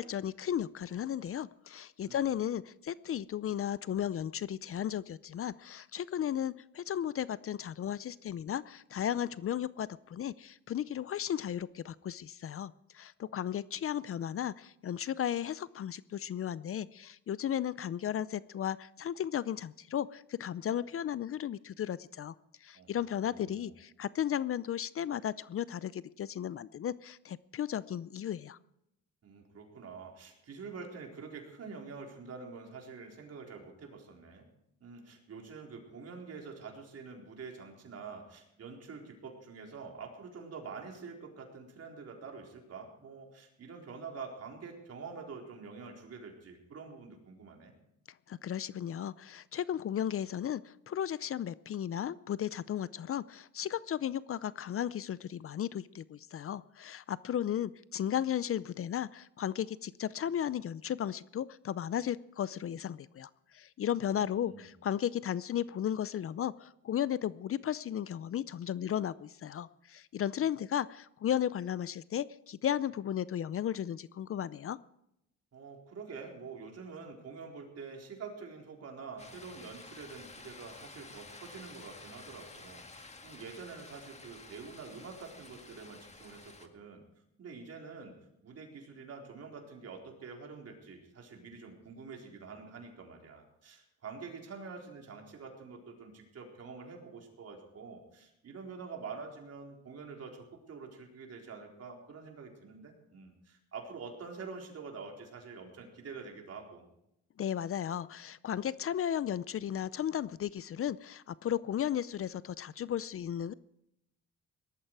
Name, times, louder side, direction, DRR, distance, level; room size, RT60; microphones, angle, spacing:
voice 1, 0.0-22.3 22.6-28.6 48.3-74.8 107.4-113.5, left 10 dB, 50° left, 18 dB, 0.6 m, -35 dB
voice 2, 22.7-23.7 29.2-34.5 34.8-47.7 63.9-64.7 75.5-87.0 87.4-88.1 88.4-106.8, right 5 dB, 55° right, 2 dB, 4.2 m, -46 dB
sound 1, 79.2-86.7, left 3 dB, 20° left, 1.9 m, -52 dB
18.0 x 13.5 x 4.8 m, 0.79 s
cardioid pair, 90°, 30 cm